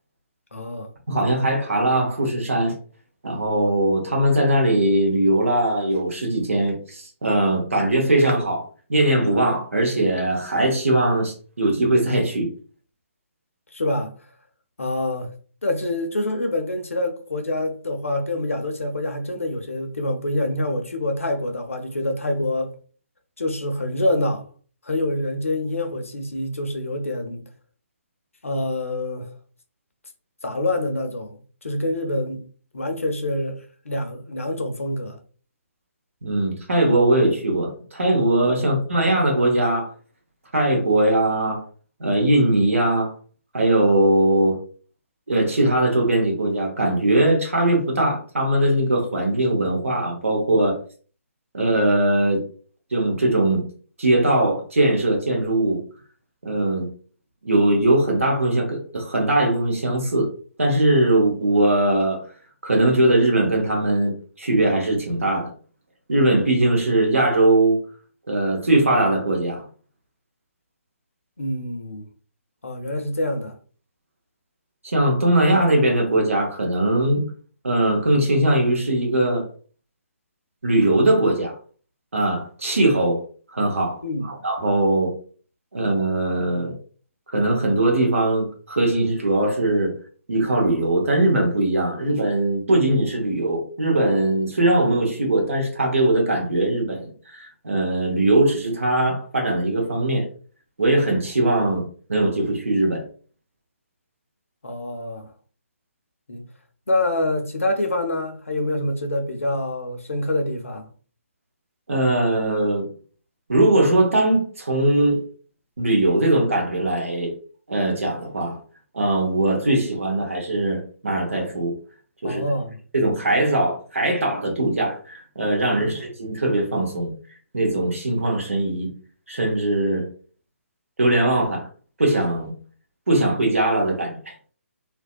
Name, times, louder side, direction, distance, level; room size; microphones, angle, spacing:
voice 1, 0.5-0.9 13.7-14.1 14.8-15.3 15.6-22.7 23.4-24.4 24.8-27.4 28.4-29.3 30.4-32.5 32.7-35.2 71.4-72.1 72.6-73.5 84.0-84.3 104.6-105.3 106.3-106.4 106.9-110.9 122.2-122.8 125.8-125.9, left 1 dB, 75° left, 0.6 m, -26 dB
voice 2, 1.1-2.7 3.2-8.6 8.9-12.5 36.2-39.9 40.5-41.7 42.0-43.2 43.5-44.6 45.3-50.8 51.5-52.4 52.9-53.6 54.0-55.8 56.4-56.9 57.4-60.3 60.6-62.3 62.6-65.5 66.1-67.8 68.3-69.7 74.8-77.3 77.6-79.5 80.6-81.6 82.1-85.1 85.7-86.7 87.3-89.9 90.3-100.3 100.8-103.0 111.9-112.9 113.5-115.2 115.8-117.4 117.7-118.6 118.9-121.8 122.2-122.4 122.9-127.1 127.5-128.9 129.3-130.1 131.0-131.7 132.0-132.5 133.1-134.3, right 1 dB, 70° right, 0.8 m, -20 dB
2.6 x 2.2 x 2.2 m
figure-of-eight pair, 135°, 7 cm